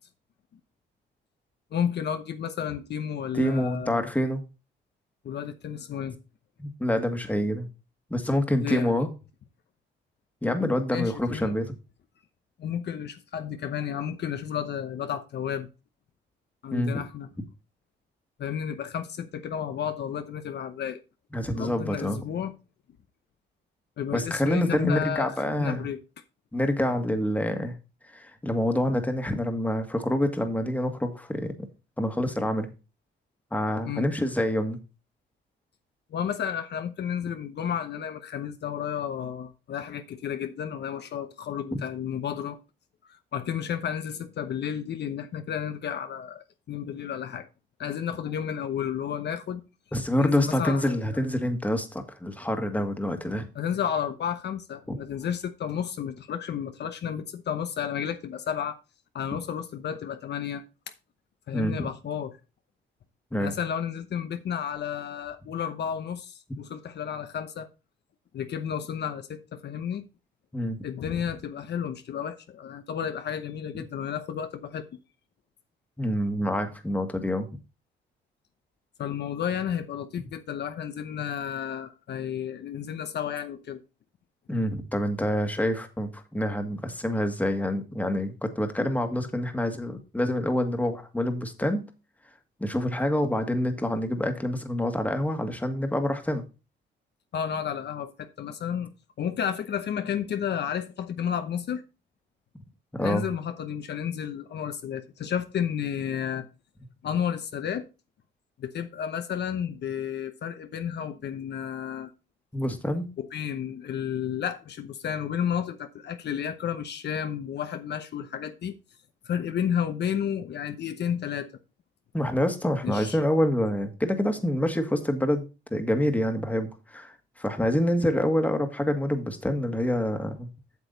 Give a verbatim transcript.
ممكن اه تجيب مثلا تيمو تيمو انت ولا. عارفينه؟ والواد التاني اسمه ايه؟ لا ده مش هيجي ده، بس ممكن تيمو إيه، اهو. يا عم الواد ده ما ماشي بيخرجش من تيمو. بيته. وممكن نشوف حد كمان يعني، ممكن نشوف الواد الواد عبد التواب عندنا مم. احنا. فاهمني، نبقى خمسة ستة كده مع بعض، والله الدنيا تبقى على الرايق. هتتظبط قضينا اه. أسبوع. يبقى بس الاسم خلينا إيه، تاني نرجع خدنا خدنا بقى، بريك. نرجع لل لموضوعنا تاني. احنا لما في خروجة، لما نيجي نخرج في لما نخلص العمل، ه- مم. هنمشي ازاي يومنا؟ ومثلا احنا ممكن ننزل من الجمعة، لأن أنا يوم الخميس ده ورايا ورايا حاجات كتيرة جدا، ورايا مشروع التخرج بتاع المبادرة. وأكيد مش هينفع ننزل ستة بالليل دي، لأن احنا كده نرجع على اتنين بالليل ولا حاجة. عايزين ناخد اليوم من أوله، اللي هو ناخد. بس برضه يا ننزل اسطى، مثلا على هتنزل هتنزل امتى يا اسطى في الحر ده والوقت ده؟ هتنزل على أربعة خمسة، ما تنزلش ستة ونص، ما تتحركش ما تتحركش من البيت ستة ونص، يعني لما أجيلك تبقى سبعة. على ما نوصل وسط البلد تبقى تمانية. فاهمني، يبقى امم. حوار. يعني ايوه. مثلا لو نزلت من بيتنا على قول أربعة ونص، وصلت حلال على خمسة. ركبنا وصلنا على ستة، فاهمني. امم. الدنيا تبقى حلوة، مش تبقى وحشة يعني، طبعا يبقى حاجة جميلة جدا وهناخد وقت براحتنا. أمم، معاك في النقطة دي اهو. فالموضوع يعني هيبقى لطيف جدا لو احنا نزلنا. هي... نزلنا سوا يعني وكده. امم. طب انت شايف ان هنقسمها ازاي؟ يعني يعني كنت بتكلم مع ابو نصر ان احنا عايزين لازم الاول نروح مول البستان، نشوف الحاجة، وبعدين نطلع نجيب أكل مثلا، نقعد على قهوة علشان نبقى براحتنا. اه، نقعد على قهوة في حتة مثلا، وممكن على فكرة في مكان كده، عارف محطة جمال عبد الناصر. هننزل اه. المحطة دي، مش هننزل أنور السادات. اكتشفت إن أنور السادات بتبقى مثلا بفرق بينها وبين بستان. وبين ال... لا مش البستان، وبين المناطق بتاعت الأكل اللي هي كرم الشام وواحد مشوي والحاجات دي. فرق بينها وبينه يعني دقيقتين تلاتة. ما احنا يا اسطى احنا عايزين مش الأول كده كده، أصلا المشي في وسط البلد جميل يعني بحبه. فاحنا عايزين ننزل الأول أقرب حاجة لمول البستان، اللي هي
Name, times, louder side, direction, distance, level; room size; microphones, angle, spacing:
voice 1, 1.7-4.1 5.2-6.2 8.6-9.0 10.9-11.5 12.6-15.7 16.6-17.3 18.4-21.0 21.5-22.5 24.0-26.0 33.9-34.1 36.1-42.6 43.1-47.5 47.8-49.6 50.2-51.0 53.5-58.8 59.1-60.6 61.5-62.4 63.4-67.7 68.3-70.1 70.8-74.9 79.0-83.8 97.3-98.9 99.2-101.8 103.0-106.5 107.0-107.9 108.6-112.1 113.2-118.8 119.2-121.5 122.8-123.2, left 8 dB, 60° left, 0.9 m, -32 dB
voice 2, 3.3-4.4 6.6-7.7 8.1-9.1 10.4-11.7 16.7-17.0 21.3-22.2 24.1-25.8 26.5-27.7 28.1-31.7 32.0-32.7 33.5-34.8 41.7-41.8 49.9-53.5 54.9-55.0 61.5-61.9 63.3-63.5 70.5-70.8 76.0-77.5 84.5-91.8 92.6-96.4 102.9-103.2 112.5-113.1 122.1-125.4 125.7-127.1 127.4-130.5, left 1 dB, 5° left, 1.7 m, -27 dB
8.2 x 7.1 x 4.0 m
cardioid pair, 90°, 20 cm